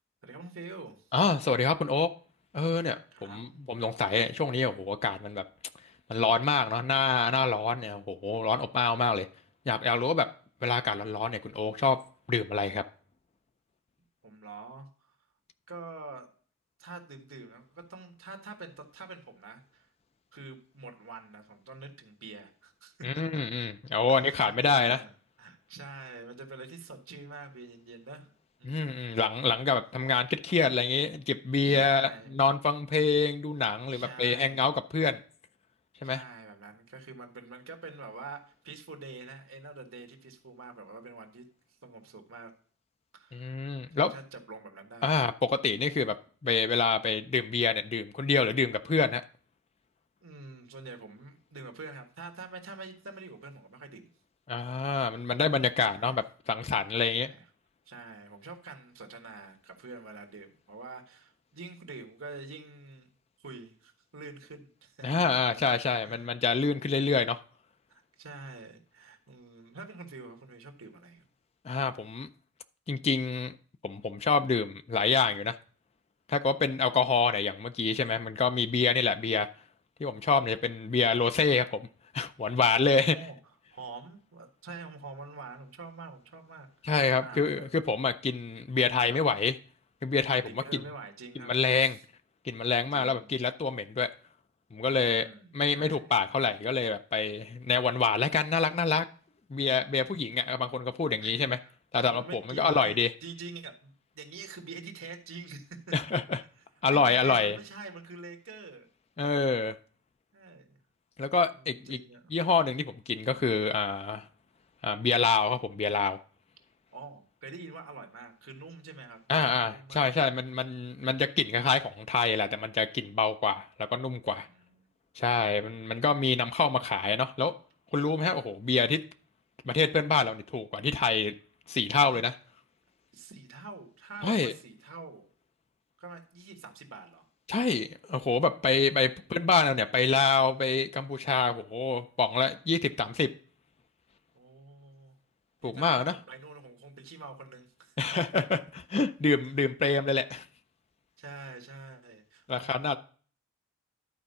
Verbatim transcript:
สวัสดีครับคุณฟิลอ่าสวัสดีครับคุณโอ๊กเออเนี่ยผมครับผมสงสัยเนี่ยช่วงนี้โอ้โหอากาศมันแบบมันร้อนมากเนาะหน้าหน้าร้อนเนี่ยโอ้โหร้อนอบอ้าวมากเลยอยากอยากรู้ว่าแบบเวลาอากาศร้อนๆเนี่ยคุณโอ๊กชอบดื่มอะไรครับผมเหรอก็ถ้าดื่มๆนะก็ต้องถ้าถ้าเป็นถ้าเป็นผมนะคือหมดวันนะผมต้องนึกถึงเบียร์ อืมอืมโอ้อันนี้ขาดไม่ได้นะเออใช่มันจะเป็นอะไรที่สดชื่นมากเบียร์เย็นๆนะอืมอืมหลังหลังจากแบบทำงานเครียดๆอะไรอย่างงี้จิบเบียร์ใช่นอนฟังเพลงดูหนังหรือแบบใช่ไปแฮงเอาท์กับเพื่อนใช่ไหมใช่แบบนั้นก็คือมันเป็นมันก็เป็นแบบว่า peaceful day นะ end of the day ที่ peaceful มากแบบว่าเป็นวันที่สงบสุขมากอืมแล้วถ้าจบลงแบบนั้นได้อ่าปกตินี่คือแบบไปเวลาไปดื่มเบียร์เนี่ยดื่มคนเดียวหรือดื่มกับเพื่อนฮะอืมส่วนใหญ่ผมดื่มกับเพื่อนครับถ้าถ้าไม่ถ้าไม่ถ้าไม่ได้อยู่กับเพื่อนผมก็ไม่ค่อยดื่ม อ่ามันมันได้บรรยากาศเนาะแบบสังสรรค์อะไรอย่างเงี้ย ใช่ใช่ผมชอบการสนทนากับเพื่อนเวลาดื่มเพราะว่ายิ่งดื่มก็ยิ่งคุยลื่นขึ้น อ่าอ่าใช่ใช่มันมันจะลื่นขึ้นเรื่อยๆเนาะ ใช่อืมถ้าเป็นคนฟิลครับคนฟิลชอบดื่มอะไรครับอ่าผมจริงๆผมผมชอบดื่มหลายอย่างอยู่นะถ้าก็เป็นแอลกอฮอล์เนี่ยอย่างเมื่อกี้ใช่ไหมมันก็มีเบียร์นี่แหละเบียร์ที่ผมชอบเนี่ยเป็นเบียร์โรเซ่ครับผมหวานหวานเลยโอ้หอมใช่หอมหอมหวานหวานผมชอบมากผมชอบมากชใช่อบครับคือมากคือผมอะกินเบียร์ไทยไม่ไหวคือเบียร์ไทยผมว่ากินติดเกินไม่ไหวจริงครับกินมันแรงกินมันแรงมากแล้วจริงแบบกินแล้วตัวเหม็นด้วยผมก็เลยอืมไม่ใช่ไม่ถูกปากเท่าไหร่ก็เลยแบบไปแนวหวานหวานแล้วกันน่ารักน่ารักเบียร์เบียร์ผู้หญิงอ่ะบางคนก็พูดอย่างนี้ใช่ไหมแต่สำหรับผมมันก็ไม่เกี่ยวอร่อยดี จริงๆอ่ะอย่างนี้คือเบียร์ที่แท้จริง อ ร่อยอร่อย ไอ้ที่แท้มันไม่ใช่มันคือเลเกอร์เออใช่แล้วก็อีกอีกจริงอ่ะยี่ห้อหนึ่งที่ผมกินก็คืออ่าอ่าเบียร์ลาวครับผมเบียร์ลาวอ๋อเคยได้ยินว่าอร่อยมากคือนุ่มใช่ไหมครับอ่าอ่านุ่มมาก ใช่ใช่มันมันมันจะกลิ่นคล้ายๆของไทยแหละแต่มันจะกลิ่นเบากว่าแล้วก็นุ่มกว่าอืมใช่มันมันก็มีนำเข้ามาขายเนาะแล้วคุณรู้ไหมฮะโอ้โหเบียร์ที่ประเทศเพื่อนบ้านเราเนี่ยถูกกว่าที่ไทยสี่เท่าเลยนะสี่เท่าถ้าใช่บอกว่าสี่เท่าก็มายี่สิบสามสิบบาทเหรอใช่โอ้โหแบบไปไปเพื่อนบ้านเราเนี่ยไปลาวไปกัมพูชาโอ้โหป๋องละยี่สิบสามสิบโอ้ถูกถ้าเกิดว่ามากนะ ผมไปนู่นผมคงเป็นขี้เมาคนหนึ่ง ดื่มดื่มเปรมเลยแหละ ใช่ใช่ราคานัด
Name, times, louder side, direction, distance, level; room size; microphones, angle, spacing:
voice 1, 0.2-1.1 2.7-3.6 14.2-15.1 15.7-16.3 16.8-19.9 20.3-22.9 24.1-25.1 25.4-28.3 28.6-29.0 31.6-32.3 33.0-33.3 33.9-34.6 36.0-41.5 41.8-42.5 43.1-45.2 50.2-54.0 55.8-56.2 56.8-57.5 57.9-63.1 63.4-65.1 65.6-66.3 66.9-67.2 67.9-71.2 82.7-83.4 83.7-87.7 90.4-92.0 92.9-93.4 95.2-96.1 101.2-101.7 102.0-106.0 106.9-108.9 110.3-110.8 111.5-112.3 116.9-120.0 124.5-124.8 132.1-132.2 133.1-135.3 136.0-137.2 138.7-138.8 144.3-145.1 145.6-148.0 151.2-153.0, right 3 dB, 75° right, 1.4 m, -46 dB
voice 2, 1.1-2.1 2.5-5.4 6.1-9.3 9.7-10.3 10.6-12.0 12.3-12.8 23.0-25.0 28.6-35.2 36.0-36.2 43.3-44.1 45.0-46.1 46.4-49.2 54.5-57.3 65.0-67.4 71.6-72.3 72.9-73.5 73.8-75.5 76.3-79.5 80.0-81.8 82.1-83.2 86.8-89.6 90.0-90.4 91.5-92.0 92.4-94.1 94.7-95.3 95.5-99.1 99.5-101.6 101.9-103.1 105.9-106.4 106.8-107.6 109.2-109.7 111.2-112.0 112.3-114.2 114.8-116.2 119.3-123.7 123.9-124.5 125.2-127.5 127.9-129.0 129.6-131.3 131.7-132.3 134.2-134.5 137.5-143.3 145.6-146.1 148.0-148.6 148.9-150.4 152.5-153.0, left 5 dB, 30° left, 0.3 m, -27 dB
11.5 x 4.5 x 5.4 m
head